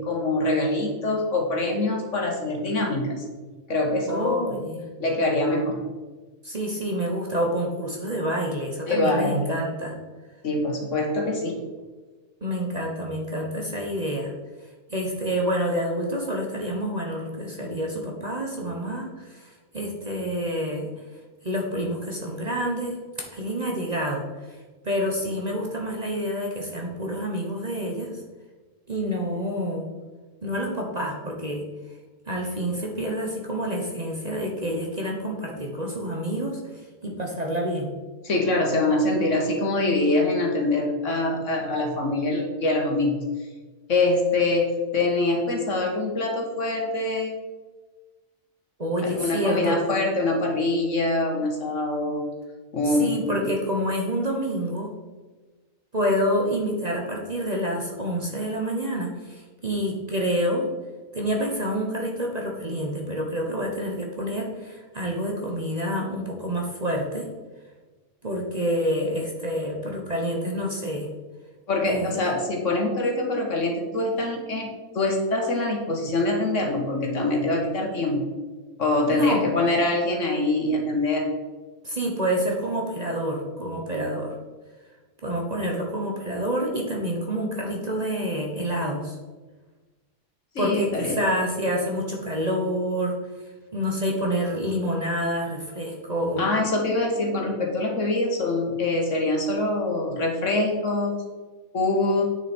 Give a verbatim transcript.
como regalitos o premios para hacer dinámicas. Creo que eso Oye, le quedaría mejor. sí, sí, me gusta. O concursos de baile, eso De también les baile. encanta. Sí, por supuesto que sí. Me encanta, me encanta esa idea. Este, bueno, de adultos solo estaríamos, bueno, lo que sería su papá, su mamá, este, los primos que son grandes, alguien ha llegado. Pero sí me gusta más la idea de que sean puros amigos de ellas y no, no a los papás, porque al fin se pierde así como la esencia de que ellas quieran compartir con sus amigos y pasarla bien. Sí, claro, se van a sentir así como divididas en atender a, a- a la familia y a los amigos. Este, ¿tenías pensado algún plato fuerte, Oye, alguna comida cierto, fuerte, una parrilla, un asado, sí, un... porque como es un domingo, puedo invitar a partir de las once de la mañana y creo, tenía pensado un carrito de perro caliente, pero creo que voy a tener que poner algo de comida un poco más fuerte, porque este, perro calientes, no sé. Porque, o sea, eh, si pones un carrito de perro caliente, tú estás, en, tú estás en la disposición de atenderlo, porque también te va a quitar tiempo. O tendrías que no, poner a alguien ahí y atender. sí, puede ser como operador, como operador. Podemos ponerlo como operador y también como un carrito de helados. Sí, Porque estaría bien. quizás si hace mucho calor, no sé, y poner limonada, refresco. Ah, eso te iba a decir con respecto a las bebidas, son, eh, serían solo refrescos, jugos.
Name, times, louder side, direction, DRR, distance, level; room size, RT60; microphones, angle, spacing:
voice 1, 0.0-3.2 3.7-4.5 5.0-5.8 8.9-9.5 10.4-11.6 38.2-43.2 43.9-47.3 49.0-52.3 52.7-53.5 71.7-74.7 74.9-78.2 78.8-81.3 90.6-91.2 96.4-101.1 101.7-102.2, left 2 dB, 60° left, 1 dB, 1.9 m, -24 dB
voice 2, 4.1-4.8 6.4-10.0 12.4-14.3 14.9-20.9 21.4-23.0 23.3-24.3 24.8-28.1 28.9-29.9 30.4-31.7 32.3-36.6 37.0-37.9 48.8-49.8 53.0-54.9 55.9-60.7 61.1-67.3 68.2-71.1 71.9-72.3 79.1-79.4 81.8-84.3 85.2-89.2 90.6-93.2 93.7-96.5, equal, 30° right, 0 dB, 1.2 m, -28 dB
8.5 x 6.7 x 4.4 m, 1.3 s
omnidirectional pair, 1.5 m